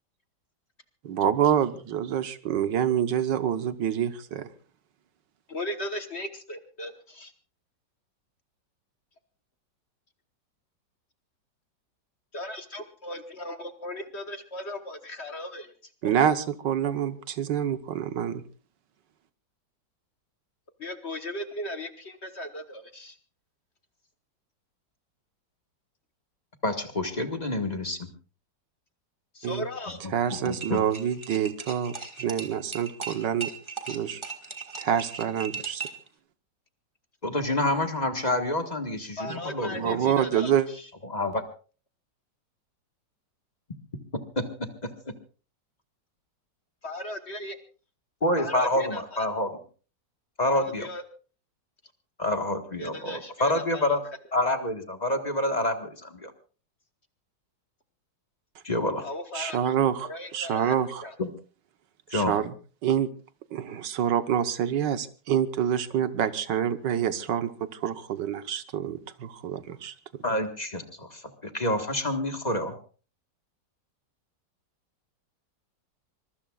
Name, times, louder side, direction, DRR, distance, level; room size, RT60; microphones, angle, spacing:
voice 1, 1.0-4.5 16.0-18.4 29.4-29.6 30.1-31.9 32.2-33.5 33.9-34.2 34.8-35.8 39.2-39.4 39.7-40.7 59.3-61.0 62.1-62.5 62.8-63.1 63.5-69.9, right 9 dB, 80° right, 11 dB, 1.7 m, -27 dB
voice 2, 5.5-7.3 12.3-15.7 16.0-16.3 20.8-23.2 29.3-30.0 39.2-40.5 46.8-47.6 48.4-49.3 50.5-51.0 52.8-54.0 59.0-59.6 60.0-60.8 61.0-61.1, left 1 dB, 40° left, 8 dB, 1.3 m, -37 dB
voice 3, 26.6-28.0 30.0-30.1 30.4-30.8 37.2-39.8 41.0-41.4 44.3-45.1 48.2-49.6 50.4-50.9 52.2-54.0 54.3-56.3 58.6-59.1 61.2-61.3 62.1-62.3 70.2-72.8, left 1 dB, 25° left, 6 dB, 1.5 m, -28 dB
sound 1, 30.3-36.1, right 5 dB, 15° right, 1.8 m, -38 dB
24.5 x 22.5 x 2.4 m, 0.38 s
omnidirectional pair, 1.9 m